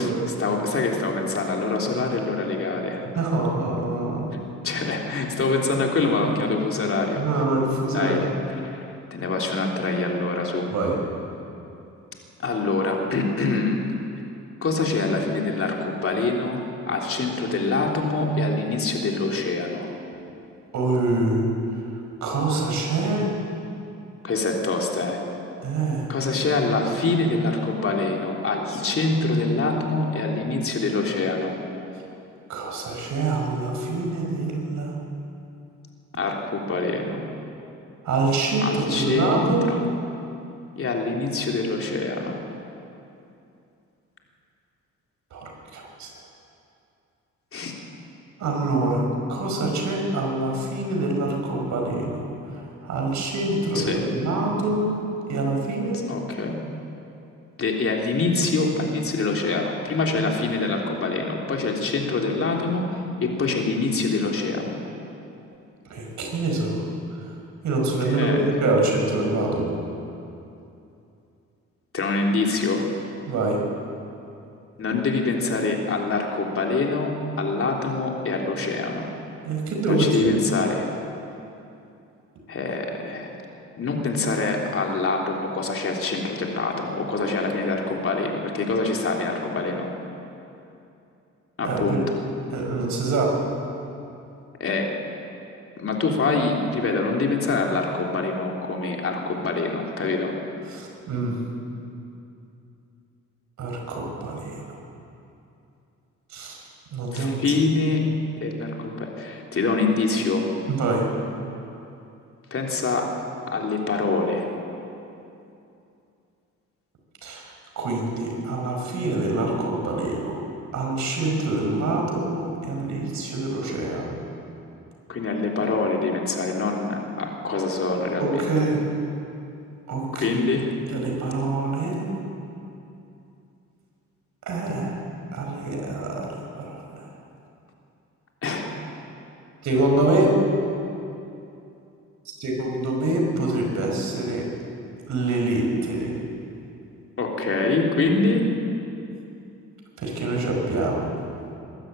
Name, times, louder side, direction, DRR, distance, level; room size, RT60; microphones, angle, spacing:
voice 1, 0.4-3.0 4.6-7.2 7.9-10.7 12.4-13.8 14.6-19.9 24.2-25.2 26.1-31.5 36.2-37.2 38.6-39.9 40.7-42.4 47.5-47.7 53.7-54.0 56.1-56.6 57.6-64.8 68.0-68.5 71.9-72.8 74.8-79.1 79.9-80.8 82.5-83.3 83.8-89.9 91.6-92.0 94.6-94.9 95.8-100.3 107.1-108.0 108.4-110.5 112.5-113.1 113.5-114.5 125.1-128.4 130.1-130.7 138.4-138.7 147.2-148.5, left 3 dB, 45° left, 1 dB, 3.5 m, -25 dB
voice 2, 3.2-4.3 7.2-8.2 10.7-11.0 20.7-21.5 22.2-23.3 25.6-26.1 32.5-34.9 38.0-39.8 45.3-46.1 48.4-52.3 52.5-55.0 55.3-56.0 65.9-66.8 67.6-69.7 73.3-73.6 79.4-80.3 91.6-92.0 92.5-93.3 100.7-101.4 103.6-104.6 106.3-106.6 106.9-107.4 110.7-111.1 117.2-120.4 120.7-124.2 128.2-128.8 129.9-130.3 130.9-132.1 134.5-135.0 135.3-137.1 139.6-140.4 142.3-144.5 145.1-146.2 150.0-151.2, right 2 dB, 70° right, 0 dB, 5.4 m, -25 dB
22.5 x 13.0 x 9.1 m, 2.7 s
cardioid pair, 90°, 30 cm